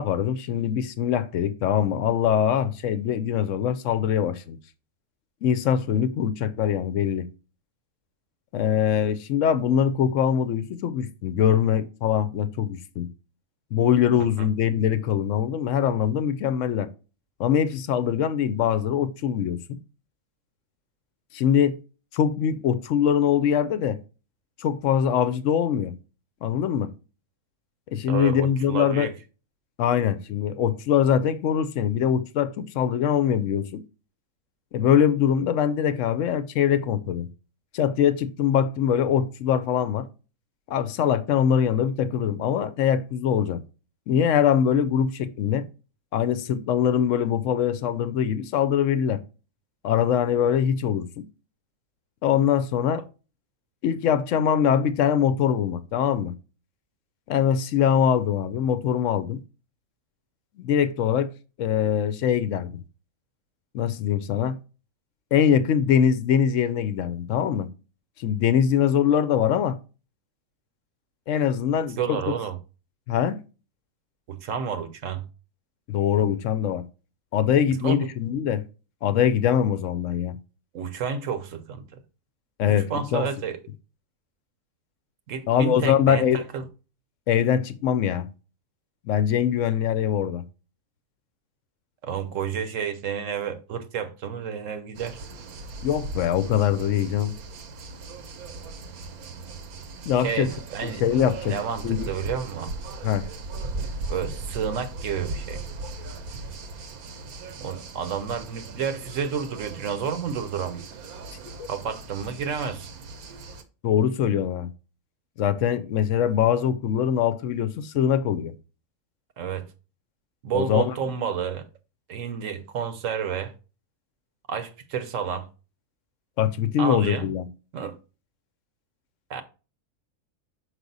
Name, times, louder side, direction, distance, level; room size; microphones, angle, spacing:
voice 1, 0.0-4.6 5.4-7.3 8.5-13.1 13.7-16.9 17.4-19.8 21.3-21.8 22.1-24.0 24.6-25.9 26.4-26.9 27.9-29.1 29.8-33.8 34.7-37.3 37.7-40.1 40.7-43.6 44.1-45.7 46.1-49.2 49.8-51.3 52.2-53.0 53.8-56.3 57.3-59.4 60.6-61.3 61.6-62.8 63.7-64.6 65.3-67.7 68.2-69.8 71.3-72.2 73.1-73.4 75.9-76.8 77.3-78.7 79.0-80.4 82.6-83.3 85.5-86.4 87.3-88.3 89.1-90.4 95.8-97.4 100.1-100.5 100.8-102.1 103.0-103.3 111.6-111.7 113.8-114.7 115.4-118.5 120.5-120.9 126.4-127.5, left 9 dB, 65° left, 0.9 m, -23 dB
voice 2, 28.1-29.1 72.0-72.6 74.3-75.2 77.8-78.1 80.7-81.9 82.6-83.6 85.3-86.7 92.0-95.2 100.2-101.0 101.4-102.7 104.1-105.6 107.6-110.8 111.7-112.9 119.4-119.7 120.4-121.7 122.1-123.5 124.5-125.5 126.8-127.3 127.7-128.0 129.3-129.4, right 7 dB, 65° right, 1.0 m, -30 dB
sound 1, 94.9-113.6, right 3 dB, 85° right, 1.3 m, -38 dB
6.0 x 4.8 x 4.0 m
omnidirectional pair, 1.5 m